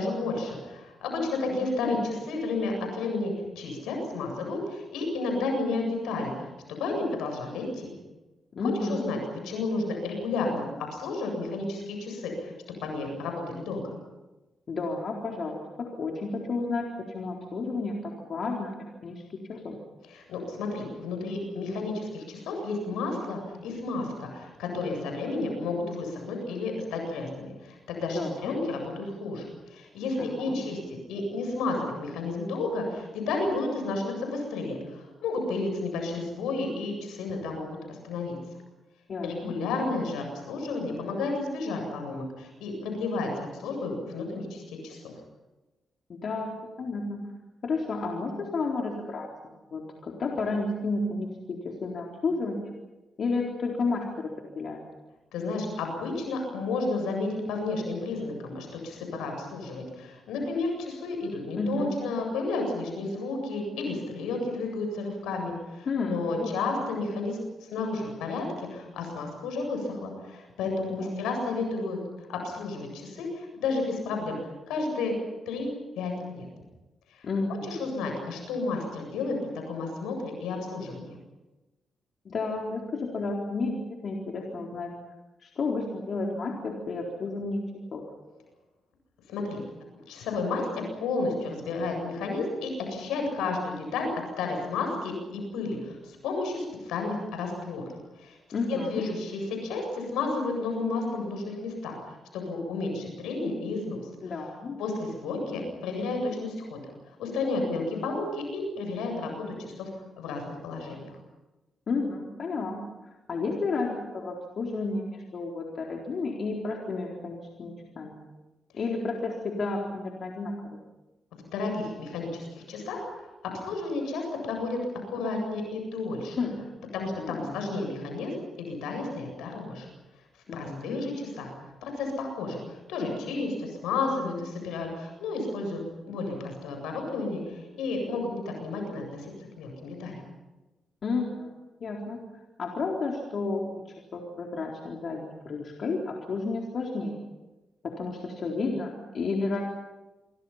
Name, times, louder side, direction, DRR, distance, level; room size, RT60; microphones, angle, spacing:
voice 1, 0.0-7.9 8.8-9.2 9.4-10.6 10.9-12.5 12.8-13.9 20.1-38.4 39.2-45.1 55.3-67.4 67.7-72.0 72.3-74.4 74.7-75.1 75.5-75.7 76.0-76.5 77.1-77.2 77.7-79.4 79.7-81.2 89.3-89.6 90.1-94.1 94.4-98.4 98.7-101.9 102.3-104.4 104.8-106.8 107.2-109.9 110.2-111.1 121.3-123.1 123.6-124.8 125.1-126.4 126.9-129.9 130.5-131.5 131.8-135.8 136.0-139.3 139.6-140.2, left 3 dB, 85° left, 3 dB, 8.0 m, -32 dB
voice 2, 8.5-9.1 14.7-16.9 17.1-18.7 19.0-19.2 19.5-19.8 28.1-28.5 30.2-30.6 39.1-39.5 46.1-46.5 46.8-47.2 47.6-49.3 49.7-52.6 53.2-54.3 54.6-54.8 61.6-61.9 65.9-66.5 71.0-71.1 77.2-77.5 82.3-83.8 84.0-84.9 85.4-87.6 87.9-88.0 98.5-99.0 104.2-104.8 111.9-112.8 113.3-118.2 118.7-120.8 126.4-126.6 127.2-127.6 130.5-131.0 141.0-141.5 141.8-142.2 142.6-143.8 144.1-147.1 147.8-149.6, left 3 dB, 60° left, 0 dB, 4.1 m, -31 dB
29.0 x 24.0 x 5.8 m, 1.1 s
supercardioid pair, 50°, 0 cm